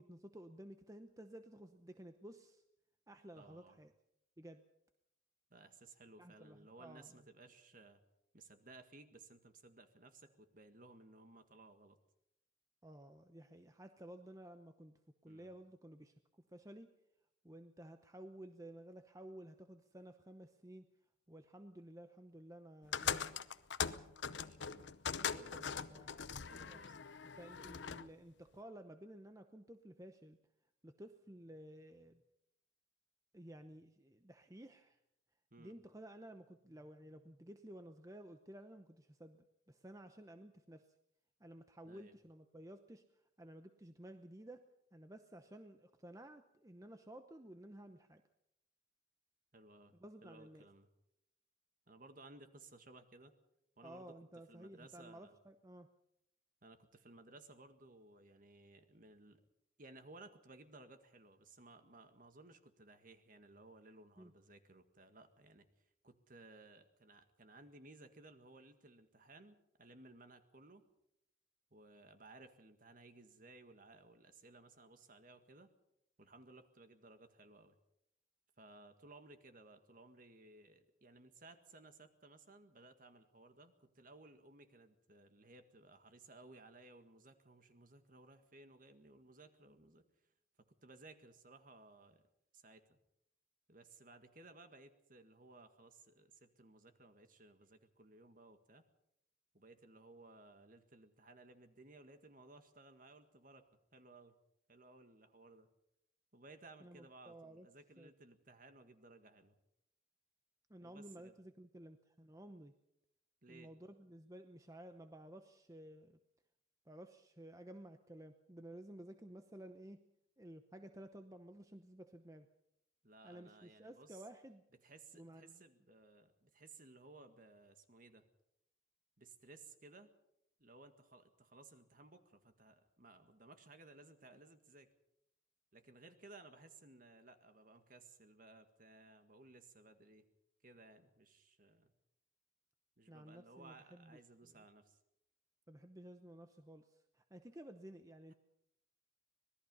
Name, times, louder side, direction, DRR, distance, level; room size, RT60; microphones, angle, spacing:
voice 1, 0.0-2.6 3.1-3.9 4.4-4.6 6.2-7.1 12.8-16.1 16.5-16.9 17.4-20.9 21.3-23.4 25.3-26.3 26.7-26.8 27.4-30.4 30.8-32.2 33.3-35.0 35.6-40.9 41.4-43.0 43.4-44.6 44.9-48.2 49.9-50.7 53.8-55.9 64.2-64.3 106.8-107.7 108.0-108.1 110.7-112.7 113.5-116.2 116.9-120.0 120.4-122.5 123.2-124.6 125.1-125.6 143.1-144.6 145.7-148.3, right 1 dB, 15° right, 7 dB, 0.8 m, -54 dB
voice 2, 3.4-3.8 5.5-8.0 8.3-12.0 15.3-15.5 24.4-25.0 25.3-25.9 26.5-27.1 35.5-35.8 41.8-42.1 49.5-49.9 50.2-50.9 51.9-53.3 53.8-54.1 54.5-55.4 56.6-59.4 59.8-65.7 66.0-70.9 71.7-75.7 76.2-77.8 78.6-90.0 90.6-92.3 92.5-93.0 93.7-98.8 99.5-104.4 104.7-105.7 106.3-109.6 110.8-111.4 113.4-113.7 123.0-124.3 124.8-128.2 129.2-130.1 130.6-134.9 135.7-140.2 140.6-141.9 143.0-145.0, right 2 dB, 45° right, 8 dB, 1.8 m, -59 dB
sound 1, 22.9-28.1, left 7 dB, 65° left, 0.8 m, -41 dB
25.5 x 19.5 x 5.5 m, 0.79 s
head